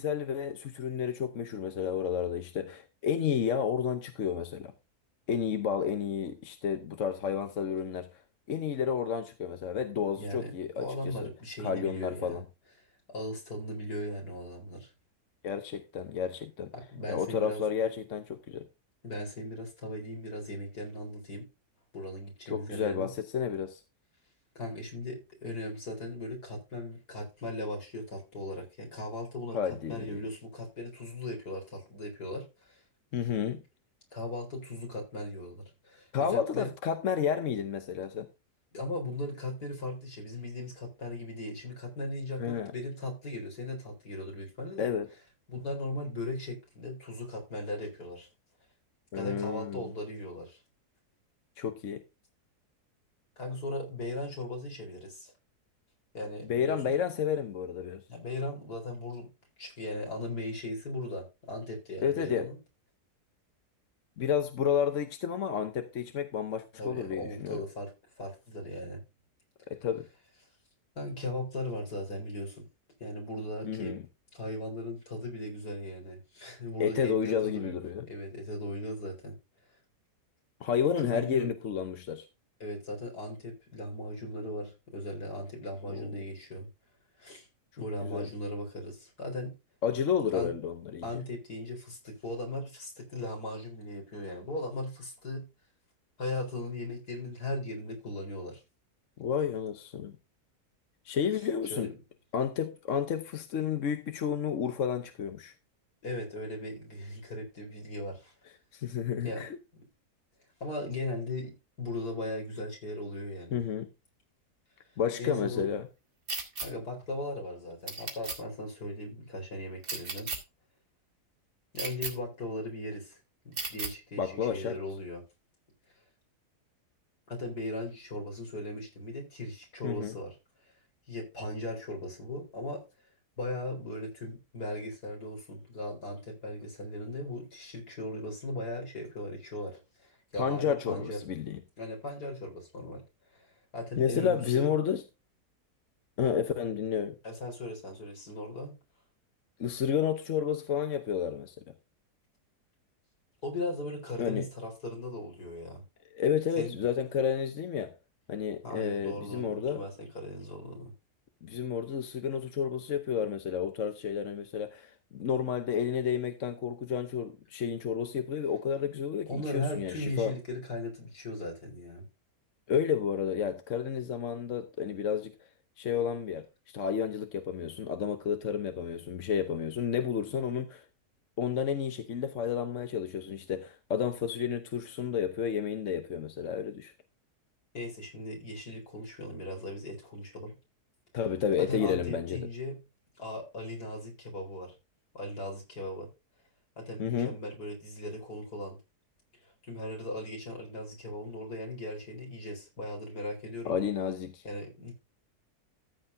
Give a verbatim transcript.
Güzel ve süt ürünleri çok meşhur mesela oralarda işte. En iyi ya oradan çıkıyor mesela. En iyi bal, en iyi işte bu tarz hayvansal ürünler. En iyileri oradan çıkıyor mesela ve doğası çok Yani iyi o açıkçası. adamlar bir şeyini biliyor Kalyonlar ya. falan. Ağız tadını biliyor yani o adamlar. Gerçekten gerçekten. Bak ben Ya o seni taraflar biraz gerçekten çok güzel. ben seni biraz tava edeyim, biraz yemeklerini anlatayım. Buranın gideceğimiz Çok güzel yerlerini. bahsetsene biraz. Kanka şimdi önemli zaten böyle katmer, katmerle başlıyor tatlı olarak. Yani kahvaltı olarak katmer ya, Hadi. biliyorsun bu katmeri tuzlu da yapıyorlar, tatlı da yapıyorlar. Hı hı. Kahvaltı tuzlu katmer yiyorlar. Kahvaltıda Özellikle katmer yer miydin mesela sen? ama bunların katmeri farklı işte. Bizim bildiğimiz katmer gibi değil. Şimdi katmer deyince aklıma Hı. benim tatlı geliyor. Senin de tatlı geliyordur büyük ihtimalle de. Evet. Bunlar normal börek şeklinde tuzlu katmerler yapıyorlar. Zaten kahvaltıda Hmm, onları yiyorlar. çok iyi. Kanka sonra beyran çorbası içebiliriz. Yani Beyran biliyorsun. Beyran severim bu arada biraz. Ya beyran zaten bu yani ana menşeisi burada. Antep'te yani Evet hadi. beyranın. Biraz buralarda içtim ama Antep'te içmek bambaşka Tabii olur diye onun tadı düşünüyorum. fark, farklıdır yani. E tabii. Yani kebapları var zaten biliyorsun. Yani Hı hı. buradaki hayvanların tadı bile güzel yani. Buradaki Ete etlerin doyacağız tadı bile gibi güzel. duruyor. Evet, ete doyacağız zaten. Hayvanın her yerini Lahmacun. kullanmışlar. Evet, zaten Antep lahmacunları var. Özellikle Antep lahmacunu diye Oo, geçiyor. O çok güzel. lahmacunlara bakarız. Zaten Acılı olur An herhalde onlar iyice. Antep deyince fıstık. Bu adamlar fıstıklı lahmacun bile yapıyor yani. Bu adamlar fıstığı hayatının yemeklerinin her yerinde kullanıyorlar. Vay anasını. Şeyi biliyor Şöyle musun? Antep Antep fıstığının büyük bir çoğunluğu Urfa'dan çıkıyormuş. evet, öyle bir garip bir bilgi var. Ya ama genelde burada bayağı güzel şeyler oluyor Hı yani. hı. Başka Neyse bu mesela. aga baklavalar var zaten. Hatta ben sana söyleyeyim birkaç tane yemeklerinden. Önce bir baklavaları bir yeriz. Değişik değişik Baklava şeyler şart. oluyor. Hatta beyran çorbasını söylemiştim. Bir de tirşik Hı çorbası hı. var. Ya pancar çorbası bu ama bayağı böyle tüm belgesellerde olsun, Antep belgesellerinde bu tirşik çorbasını bayağı şey yapıyorlar, içiyorlar. Pancar Yabani pancar. çorbası bildiğin. Yani pancar çorbası normal. Zaten en Mesela bizim önemlisi. orada ha, efendim dinliyorum. Ya sen söyle, sen söyle sizin orada. Isırgan otu çorbası falan yapıyorlar mesela. O biraz da böyle Karadeniz Hani taraflarında da oluyor ya. evet evet Senin zaten Karadenizliyim ya. Hani aynen e, doğru, bizim unuttum ben orada senin Karadeniz olduğunu. bizim orada ısırgan otu çorbası yapıyorlar mesela. O tarz şeyler hani mesela normalde eline değmekten korkacağın çor- şeyin çorbası yapılıyor ve o kadar da güzel oluyor ki Onlar içiyorsun her yani tüm şifa. yeşillikleri kaynatıp içiyor zaten ya. Öyle bu arada. Yani Karadeniz zamanında hani birazcık şey olan bir yer. İşte hayvancılık yapamıyorsun, adam akıllı tarım yapamıyorsun, bir şey yapamıyorsun. Ne bulursan onun ondan en iyi şekilde faydalanmaya çalışıyorsun. İşte adam fasulyenin turşusunu da yapıyor, yemeğini de yapıyor mesela öyle düşün. Neyse şimdi yeşillik konuşmayalım, biraz da biz et konuşalım. Tabii tabii Zaten ete girelim Antep bence de. deyince A- Ali Nazik kebabı var. Ali Nazik kebabı. Zaten Hı hı. mükemmel, böyle dizilere konuk olan. Tüm her yerde Ali geçen Ali Nazik kebabının orada yani gerçeğini yiyeceğiz. Bayağıdır merak ediyorum. Ali Nazik. Yani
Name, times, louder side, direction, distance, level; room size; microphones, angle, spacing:
voice 1, 0.0-4.7 5.3-8.1 8.5-11.1 11.6-12.4 15.4-16.7 17.1-18.7 22.5-23.8 29.5-30.1 33.1-33.6 36.1-38.3 42.4-42.7 44.8-45.1 49.1-49.9 51.6-52.0 56.5-58.0 62.0-62.5 64.2-67.6 69.7-70.1 73.6-74.0 76.8-78.0 80.6-82.2 85.9-86.1 88.0-88.3 89.8-91.2 99.2-100.1 101.1-101.9 102.3-105.5 108.7-109.6 113.5-113.9 115.0-115.8 124.2-124.8 129.8-130.1 140.4-141.6 144.0-145.0 146.2-147.2 149.6-151.5 154.2-154.5 156.1-157.9 158.3-159.8 161.4-170.3 172.7-175.3 175.8-180.8 181.4-186.9 191.1-192.4 197.0-197.3 203.6-204.4, left 8 dB, 55° left, 1.1 m, -31 dB
voice 2, 10.2-12.4 13.1-14.9 16.7-17.6 19.0-21.5 21.9-23.1 24.5-29.6 29.9-32.8 34.1-36.7 38.7-44.9 45.5-48.3 49.1-50.6 53.4-55.3 56.1-56.9 58.1-59.3 59.6-62.6 66.8-67.9 68.2-69.0 71.0-72.6 73.0-74.0 74.3-79.3 81.0-81.5 82.6-86.7 87.2-87.5 87.8-89.5 90.3-90.5 91.0-95.5 96.2-98.6 101.7-101.9 106.0-108.3 109.2-109.4 110.6-113.6 115.2-115.7 116.6-120.3 121.7-123.2 123.4-125.2 127.3-130.4 131.1-132.8 133.4-141.2 141.8-143.0 143.3-143.5 143.7-144.7 147.2-148.7 153.4-155.8 156.6-156.8 158.6-160.9 169.3-172.1 187.7-190.5 191.6-192.8 193.2-194.7 195.1-196.1 196.8-198.8 199.6-203.8 204.4-204.9, left 1 dB, 75° left, 4.7 m, -38 dB
sound 1, 116.3-116.7 117.9-118.4 119.8-120.4 121.8-122.1 123.6-123.9, right 3 dB, 55° right, 2.5 m, -34 dB
14.0 x 7.7 x 2.7 m
omnidirectional pair, 1.7 m